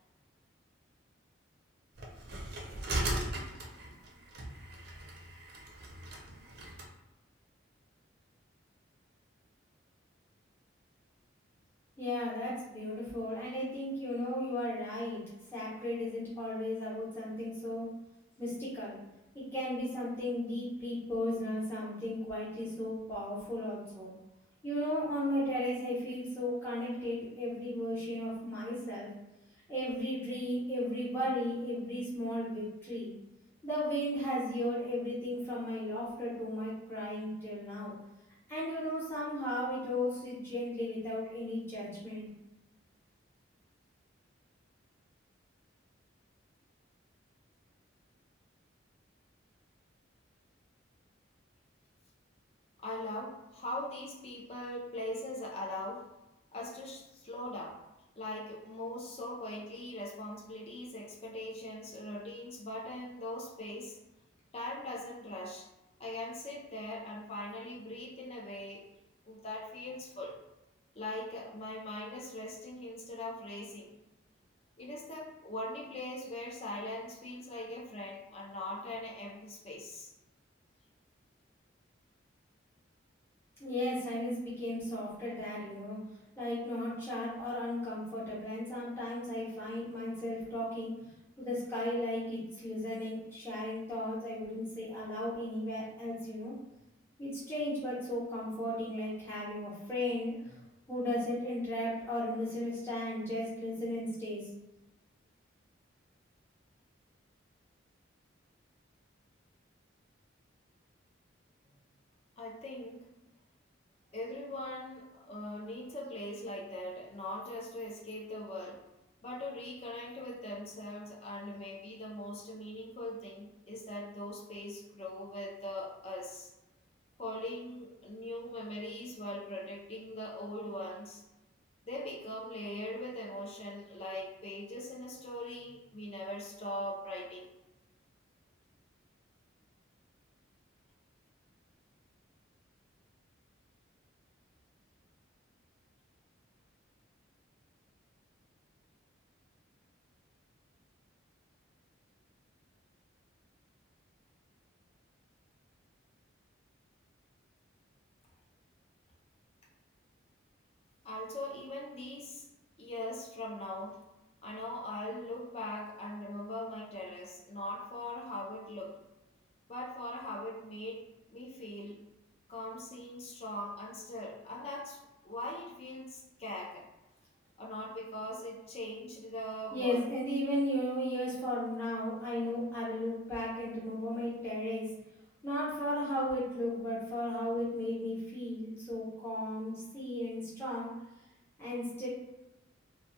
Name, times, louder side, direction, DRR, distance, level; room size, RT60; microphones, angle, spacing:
sound 1, 2.0-6.9, right 1 dB, 50° right, 0.4 m, -38 dB
voice 1, 12.0-15.2 15.5-17.9 18.4-19.0 19.3-24.1 24.6-29.1 29.7-33.1 33.6-37.9 38.5-42.3 83.6-86.0 86.4-96.5 97.2-100.6 100.9-104.5 179.7-184.9 185.4-190.9 191.6-192.1, left 1 dB, 10° left, -9 dB, 0.9 m, -35 dB
voice 2, 52.8-56.1 56.5-57.8 58.2-64.0 64.5-65.7 66.0-68.9 69.2-70.4 70.9-73.9 74.8-80.1 112.4-113.1 114.1-118.9 119.2-126.5 127.2-131.2 131.9-137.5 161.0-162.4 162.8-164.0 164.4-169.0 169.7-171.1 171.3-172.0 172.5-176.9 177.6-180.0, left 1 dB, 30° left, -2 dB, 0.4 m, -41 dB
2.3 x 2.1 x 2.7 m, 0.99 s
head